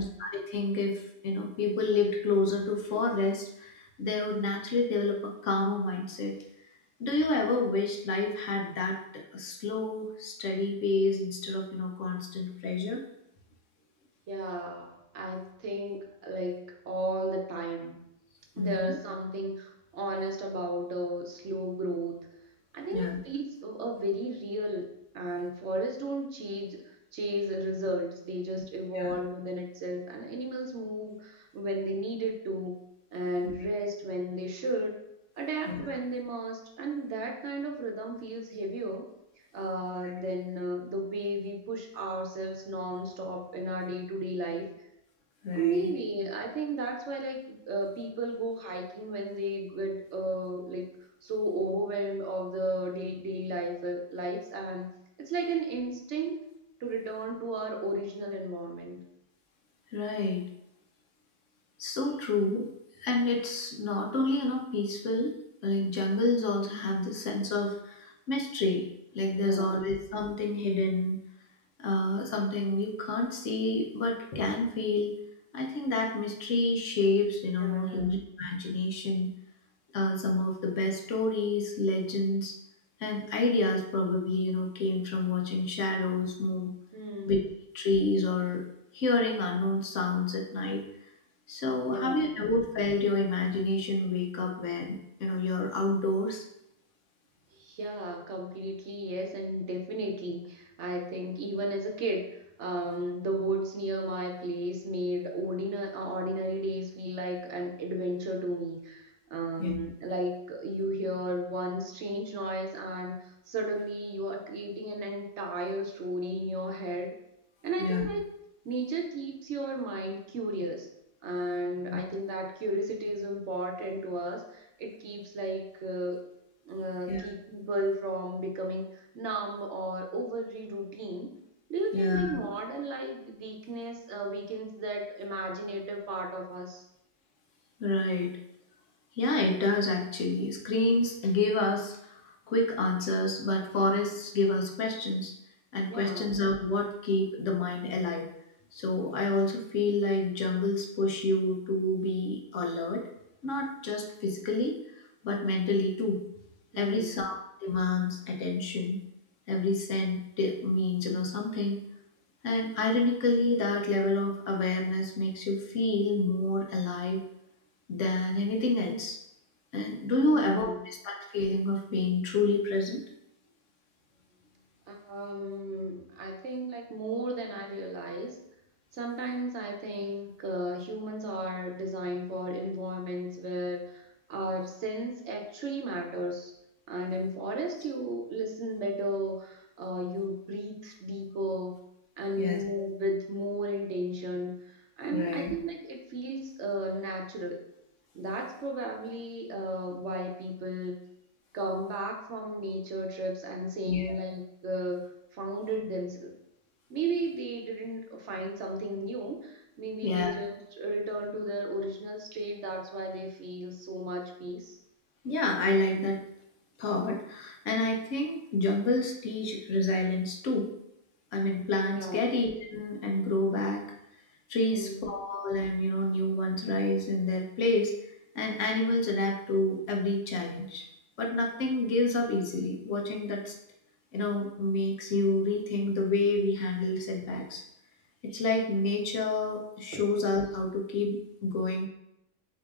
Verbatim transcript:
I think if you know people lived closer to forest, they would naturally develop a calmer mindset. Do you ever wish life had that slow, steady pace instead of you know constant pressure? Yeah, I think like all the time. There's Mm-hmm. something honest about the slow growth. I think it Yeah. feels a a very real, and forests don't chase chase results. They just Yeah. evolve within itself, and animals move when they needed to, and rest when they should, adapt Yeah. when they must, and that kind of rhythm feels heavier uh, than uh, the way we push ourselves non-stop in our day-to-day life. Right. Maybe I think that's why like uh, people go hiking when they get uh like so overwhelmed of the day daily life uh, lives, and it's like an instinct to return to our original environment. Right. So true. And it's not only, you know, peaceful, like jungles also have this sense of mystery. Like there's Yeah, always something hidden, uh, something you can't see but can feel. I think that mystery shapes, you know, yeah, human imagination. Uh, some of the best stories, legends, and ideas probably, you know, came from watching shadows move hmm. between trees or hearing unknown sounds at night. So, have you Yeah. ever felt your imagination wake up when you know you're outdoors? Yeah, completely, yes, and definitely. I think even as a kid, um, the woods near my place made ordinary ordinary days feel like an adventure to me. Yeah. Um, like you hear one strange noise and suddenly you are creating an entire story in your head. And I Yeah. think like nature keeps your mind curious, and I think that curiosity is important to us. It keeps like uh, uh, Yeah. keep people from becoming numb or overly routine. Do you think Yeah. like modern life weakness uh, weakens that imaginative part of us? Right. Yeah, it does actually. Screens give us quick answers, but forests give us questions, and Yeah, questions are what keep the mind alive. So, I also feel like jungles push you to be alert, not just physically, but mentally too. Every hmm. sound demands attention, every scent de- means you know something, and ironically, that level of awareness makes you feel more alive than anything else. And do you ever Hmm. miss that feeling of being truly present? Um, I think like more than I realize. Sometimes I think uh, humans are designed for environments where our sense actually matters. And in forest, you listen better, uh, you breathe deeper, and you Yes, move with more intention. And I right. think like it feels uh, natural. That's probably uh, why people come back from nature trips and saying Yeah, like uh, found it themselves. Maybe they didn't find something new. Maybe yeah, they just returned to their original state. That's why they feel so much peace. yeah, I like that thought. And I think jungles teach resilience too. I mean, plants Yeah. get eaten and grow back, trees Hmm. fall, and you know, new ones rise in their place, and animals adapt to every challenge. But nothing gives up easily. Watching that, you know, makes you rethink the way we handle setbacks. It's like nature shows us how to keep going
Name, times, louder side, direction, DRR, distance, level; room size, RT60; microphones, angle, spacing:
voice 1, 0.0-6.3 7.0-13.0 18.6-18.9 22.9-23.2 28.9-29.1 33.4-33.5 35.7-35.8 45.4-45.9 59.9-60.4 61.8-62.7 63.0-65.3 65.6-68.8 69.1-71.2 71.8-75.2 75.5-79.3 79.9-82.6 83.0-86.7 87.3-87.4 87.7-88.6 88.9-90.8 91.5-96.4 109.6-109.8 117.8-118.1 121.9-122.0 127.1-127.3 131.9-132.4 137.8-138.3 139.2-145.3 145.7-148.3 148.7-153.0 153.4-156.2 156.7-159.0 159.5-161.8 162.4-167.2 167.9-169.2 169.7-173.0 192.4-192.6 195.1-195.5 203.9-204.2 210.0-210.3 215.2-216.2 216.8-220.7 221.3-223.8 224.5-230.8 231.2-233.5 234.1-237.6 238.2-241.9, left 2 dB, 70° left, 1 dB, 1.0 m, -29 dB
voice 2, 14.3-18.0 18.5-22.3 22.7-24.9 25.1-32.7 33.1-35.0 35.4-39.1 39.4-44.7 45.5-50.8 51.2-54.9 55.2-56.4 56.8-59.0 69.4-69.9 77.6-78.2 86.9-87.3 91.9-92.4 97.5-117.2 117.6-118.2 118.6-120.9 121.2-126.2 126.6-131.4 131.7-136.8 145.9-146.2 156.7-157.2 170.2-170.8 174.9-178.4 178.9-186.5 186.9-191.7 192.2-197.6 198.1-201.0 201.5-206.3 206.9-214.8 221.9-222.2 224.6-225.1 239.9-240.0, right 1 dB, 65° right, 3 dB, 0.9 m, -34 dB
6.5 x 2.8 x 2.4 m, 0.82 s
omnidirectional pair, 1.4 m